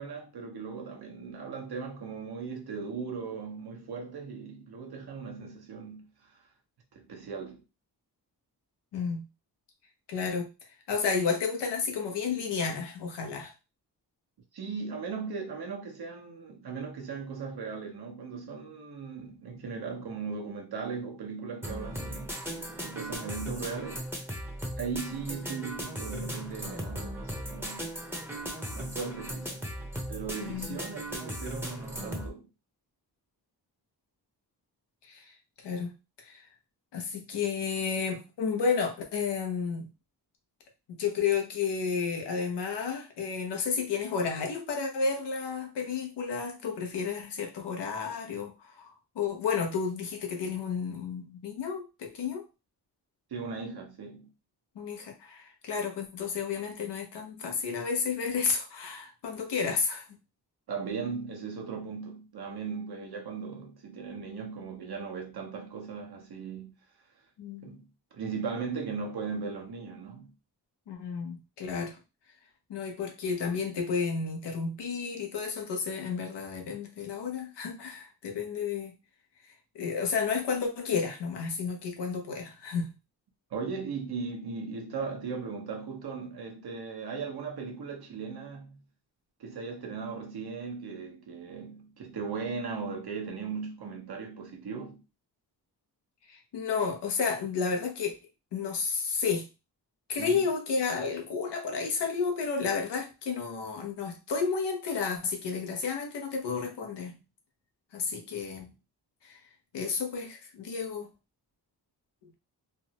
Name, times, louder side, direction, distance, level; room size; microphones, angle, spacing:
voice 1, 0.0-6.4 6.9-7.6 14.5-24.1 24.8-27.9 28.7-29.7 30.1-32.5 53.3-54.3 60.7-66.7 67.6-67.9 68.1-70.3 83.5-88.8 89.4-95.0 100.2-100.4, right 5 dB, 65° right, 1.0 m, -38 dB
voice 2, 8.9-9.3 10.1-10.5 10.9-13.5 30.4-30.8 35.0-35.9 36.2-36.5 36.9-39.9 40.9-52.4 54.7-60.0 67.4-67.8 70.9-72.0 72.7-79.0 79.4-82.9 96.3-98.1 98.5-99.5 100.1-107.2 107.9-108.7 109.2-109.4 109.7-111.1 112.2-112.3, left 5 dB, 85° left, 0.9 m, -32 dB
sound 1, 21.6-32.3, equal, 5° right, 0.8 m, -37 dB
3.3 x 2.0 x 2.8 m
cardioid pair, 65°, 41 cm